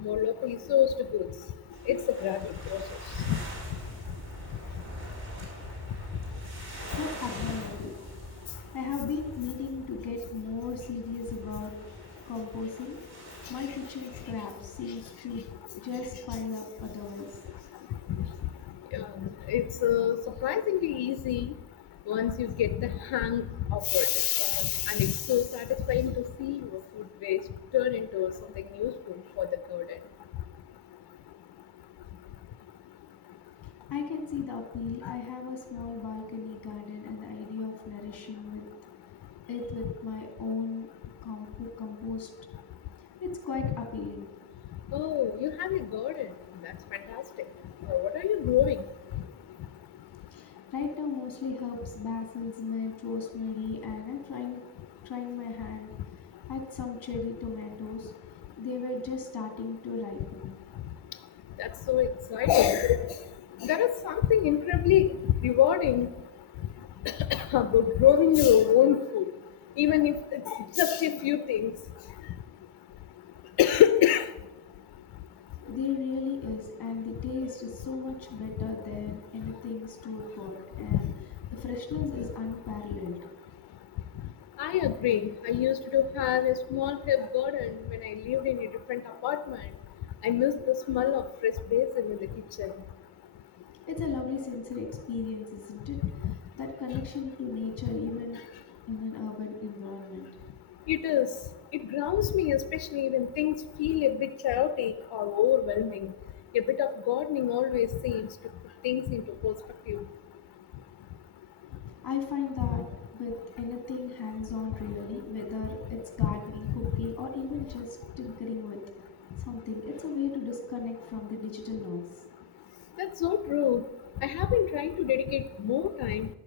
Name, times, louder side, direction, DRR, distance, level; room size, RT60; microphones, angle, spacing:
voice 1, 0.0-1.3 1.9-2.9 3.2-3.4 18.9-21.5 22.1-23.4 23.7-26.7 27.2-27.4 27.7-28.3 28.8-28.9 29.4-29.8 35.0-35.1 43.7-43.8 44.9-46.3 46.6-46.7 47.1-47.2 47.9-48.8 61.6-63.0 63.6-65.1 65.4-66.1 67.1-69.2 69.8-71.7 73.6-74.3 84.6-89.6 90.2-92.2 92.6-92.7 100.9-101.3 101.7-106.1 106.5-108.3 108.8-109.5 109.9-110.0 116.2-116.3 123.0-123.8 124.2-126.3, left 11 dB, 75° left, 12 dB, 0.6 m, -26 dB
sound 1, 1.7-15.7 16.9-17.7 18.3-18.5, equal, 30° right, 5.5 m, -43 dB
voice 2, 6.9-7.9 8.7-11.7 12.3-13.0 13.5-15.5 15.8-17.3 33.9-38.6 39.5-40.9 41.2-42.3 43.2-44.3 50.3-54.6 55.0-55.9 56.5-58.1 58.6-60.5 75.6-83.2 93.9-96.0 96.6-98.4 98.9-100.3 112.0-112.8 113.1-118.8 119.4-122.0, left 5 dB, 60° left, 3 dB, 2.3 m, -36 dB
11.5 x 6.9 x 8.9 m, 1.1 s
cardioid pair, 115°, 40 cm